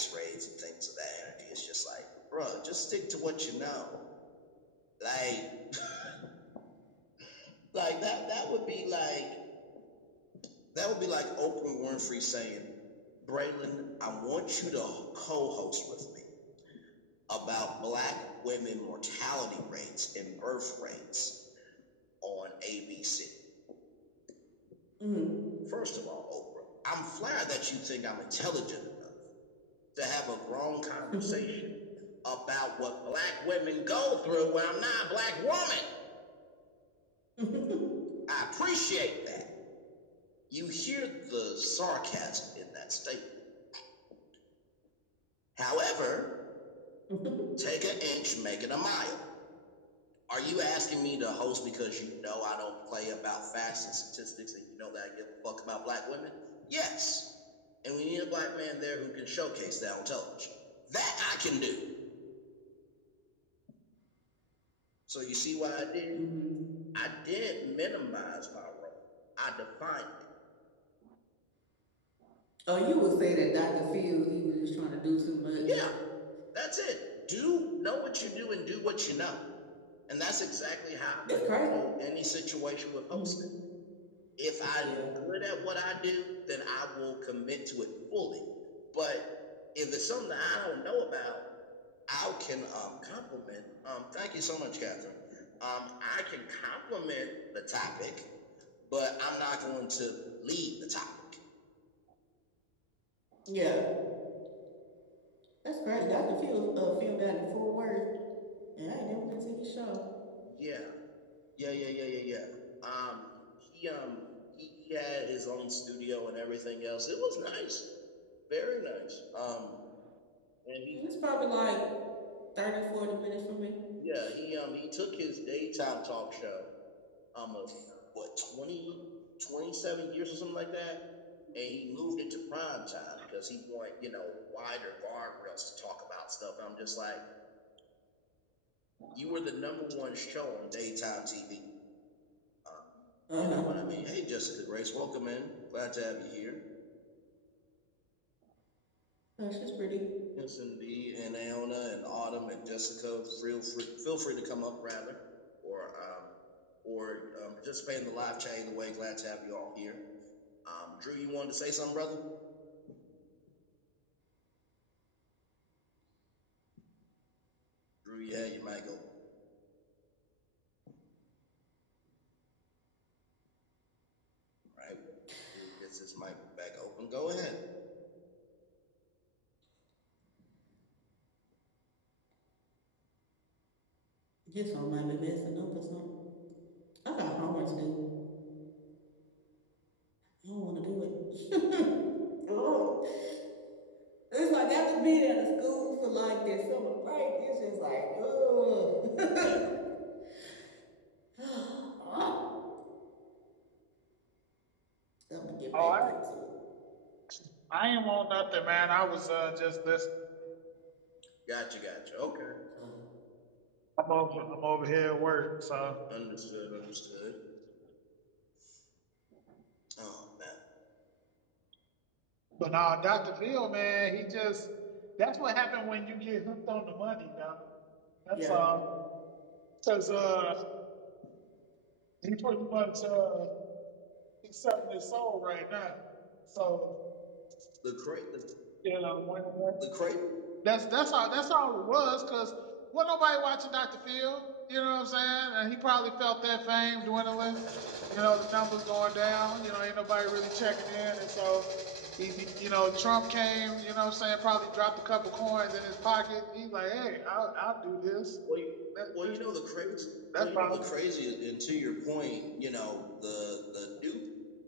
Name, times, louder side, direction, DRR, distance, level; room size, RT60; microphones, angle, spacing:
voice 1, 0.0-2.0 2.3-4.0 5.0-5.4 5.7-6.3 7.2-9.3 10.7-12.7 13.2-16.2 16.7-16.8 17.3-21.7 22.2-23.3 25.7-29.1 30.0-31.6 32.2-35.9 38.3-39.4 40.5-43.2 43.7-43.8 45.6-46.3 47.6-49.2 50.3-56.3 56.7-57.2 57.8-60.5 60.9-61.8 65.1-66.2 66.9-69.0 69.4-70.1 75.7-76.0 76.5-77.0 77.3-79.4 80.1-83.4 84.4-88.4 88.9-89.2 89.7-91.4 92.1-97.3 97.5-98.2 98.9-101.1 110.4-110.9 111.6-112.5 112.8-113.3 113.7-114.3 114.6-117.8 118.5-119.8 120.6-121.0 124.0-126.7 127.3-127.8 128.1-129.0 129.4-131.0 131.5-137.2 139.1-141.6 142.7-142.8 143.4-146.6 150.4-155.2 155.6-156.3 156.8-160.0 160.6-162.2 168.1-169.0 174.8-175.2 175.5-177.6 199.4-199.7 211.5-212.5 216.1-217.3 220.0-220.6 237.8-238.4 239.8-240.4 258.4-258.7 259.1-260.1 260.4-264.3, left 2 dB, 60° left, 5 dB, 0.4 m, -37 dB
voice 2, 25.0-25.3 31.1-31.4 37.4-37.8 47.1-47.5 66.1-66.5 72.7-75.7 81.3-81.7 83.1-83.3 84.8-85.1 103.5-103.8 105.6-108.0 108.8-110.0 120.9-121.8 122.6-123.7 131.5-131.6 143.3-143.6 149.4-150.0 175.3-175.8 184.5-186.0 187.1-188.0 190.4-191.9 192.5-193.4 194.3-199.5 200.3-200.8 201.4-202.3 205.3-206.4 212.8-212.9 228.3-228.6, equal, 10° right, -3 dB, 1.8 m, -32 dB
voice 3, 205.7-206.1 207.3-207.4 207.7-210.1 214.0-216.0 222.5-224.7 225.2-227.7 228.3-228.8 229.8-230.5 232.2-233.5 234.5-236.0 236.5-236.9 238.8-239.8 240.6-242.5 242.9-247.6 248.1-251.7 252.2-258.4 259.0-259.3 260.3-260.8, right 9 dB, 65° right, 12 dB, 0.9 m, -31 dB
sound 1, 246.6-256.3, right 3 dB, 40° right, 0.4 m, -45 dB
11.0 x 8.6 x 4.1 m, 2.2 s
omnidirectional pair, 1.3 m